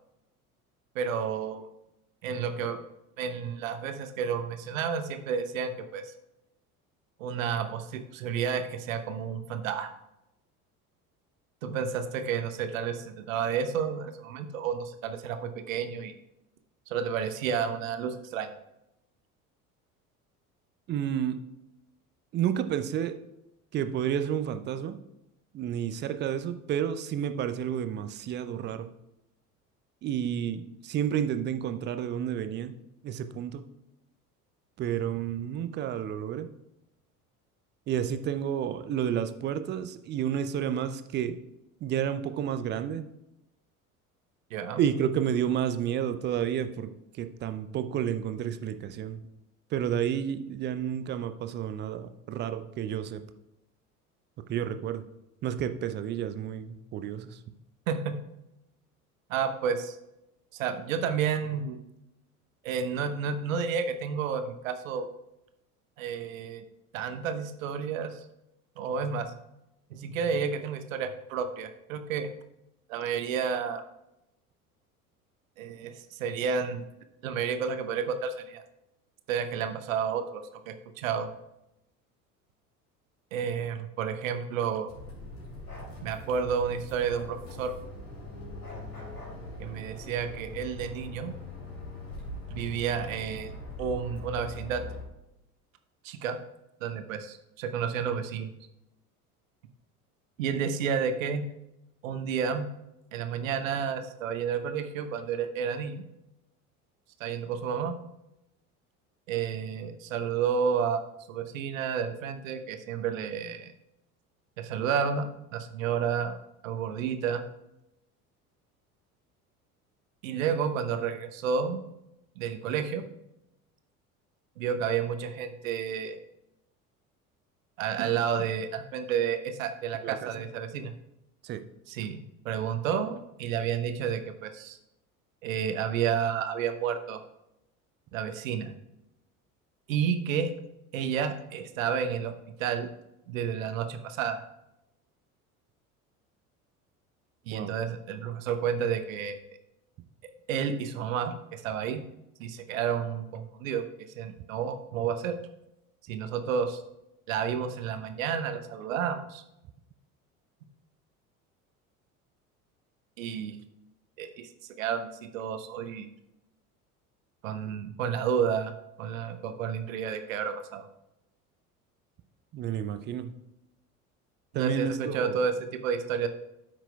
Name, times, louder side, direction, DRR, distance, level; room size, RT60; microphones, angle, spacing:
voice 1, 0.9-1.7 2.2-2.8 3.2-6.1 7.2-9.9 11.6-16.1 16.9-18.5 44.5-44.8 57.9-58.2 59.3-59.9 60.5-61.8 62.6-65.1 66.0-66.6 66.9-68.2 68.8-69.3 69.9-72.3 72.9-73.8 75.6-76.8 77.2-78.6 79.3-81.3 83.3-84.9 86.0-87.7 89.6-91.3 92.5-94.8 96.0-96.4 96.8-98.5 100.4-101.4 102.0-102.7 103.1-106.0 107.2-108.0 109.3-113.7 114.6-117.5 120.2-121.8 122.4-123.0 124.6-126.2 127.8-130.9 131.9-134.8 135.4-137.2 138.1-138.7 139.9-140.5 140.9-142.3 142.6-142.9 143.3-144.4 147.5-149.4 150.5-152.0 152.4-153.8 154.2-155.3 156.1-156.8 157.3-159.4 163.2-163.6 164.2-164.5 164.8-166.1 167.4-168.7 169.0-170.9 174.5-176.3, right 7 dB, 60° right, 8 dB, 0.9 m, -31 dB
voice 2, 20.9-21.4 22.3-23.2 23.7-25.0 25.5-28.9 30.0-32.7 33.0-33.6 34.8-36.5 37.9-41.4 41.8-43.0 44.8-46.9 47.1-49.2 49.7-53.2 54.5-55.0 55.4-57.4 130.0-130.3 131.4-131.6 147.5-147.8 172.5-173.3 174.5-175.5, right 9 dB, 25° right, 10 dB, 0.5 m, -30 dB
sound 1, 84.9-95.0, left 2 dB, 55° left, 2.8 m, -42 dB
Bark, 85.7-85.9 87.1-87.3 88.6-89.4, left 1 dB, 90° left, 1.7 m, -46 dB
13.5 x 5.9 x 2.3 m, 0.87 s
figure-of-eight pair, 70°, 44 cm